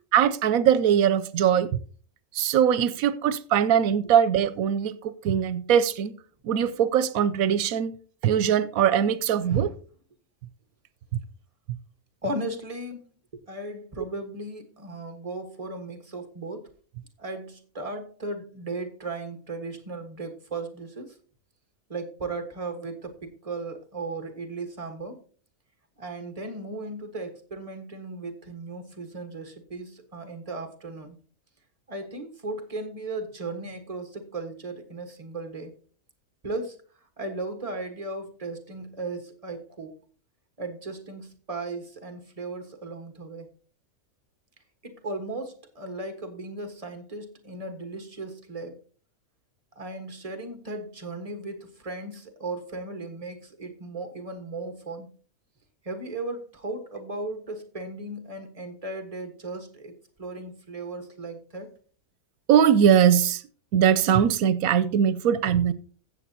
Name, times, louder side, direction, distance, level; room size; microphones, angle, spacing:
voice 1, 0.1-1.7 2.3-6.1 6.4-8.0 8.2-9.7 62.5-63.4 63.7-65.7, right 9 dB, 85° right, 1.1 m, -21 dB
voice 2, 9.4-9.7 12.2-13.0 13.3-16.7 17.2-21.2 21.9-25.2 26.0-31.2 31.9-35.7 36.4-36.8 37.2-40.0 40.6-43.5 44.8-48.8 49.7-55.1 55.8-61.8, right 2 dB, 25° right, 1.4 m, -36 dB
15.5 x 7.3 x 2.8 m
omnidirectional pair, 1.5 m